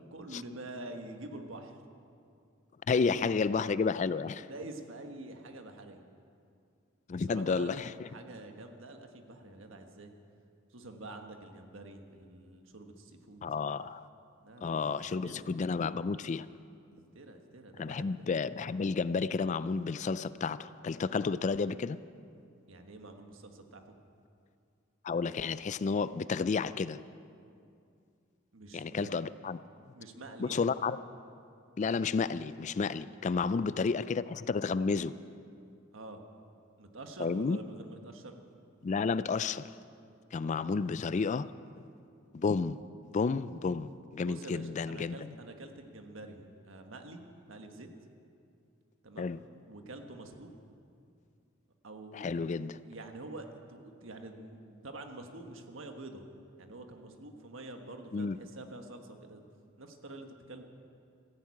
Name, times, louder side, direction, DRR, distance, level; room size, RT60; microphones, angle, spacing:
voice 1, 0.1-1.8 2.9-3.6 4.5-6.0 7.3-7.8 8.1-10.1 10.7-13.5 14.4-14.7 15.0-15.4 16.9-18.2 22.7-23.8 28.5-29.2 29.9-30.6 33.4-33.7 35.9-36.2 36.8-38.3 40.4-40.6 44.2-47.2 47.5-47.9 49.0-49.3 49.7-50.5 51.8-52.4 52.8-56.2 56.6-59.4 59.8-60.6, right 2 dB, 75° right, 5 dB, 1.4 m, -47 dB
voice 2, 2.9-4.5 7.1-8.1 13.4-14.1 14.6-16.5 17.8-22.0 25.0-27.0 28.7-29.6 30.4-31.0 31.8-35.2 37.2-37.6 38.8-39.7 40.3-41.5 42.3-42.8 43.1-45.2 49.2-49.4 52.1-52.8 58.1-58.4, left 4 dB, 35° left, 15 dB, 0.3 m, -31 dB
14.5 x 11.0 x 8.5 m, 2.4 s
head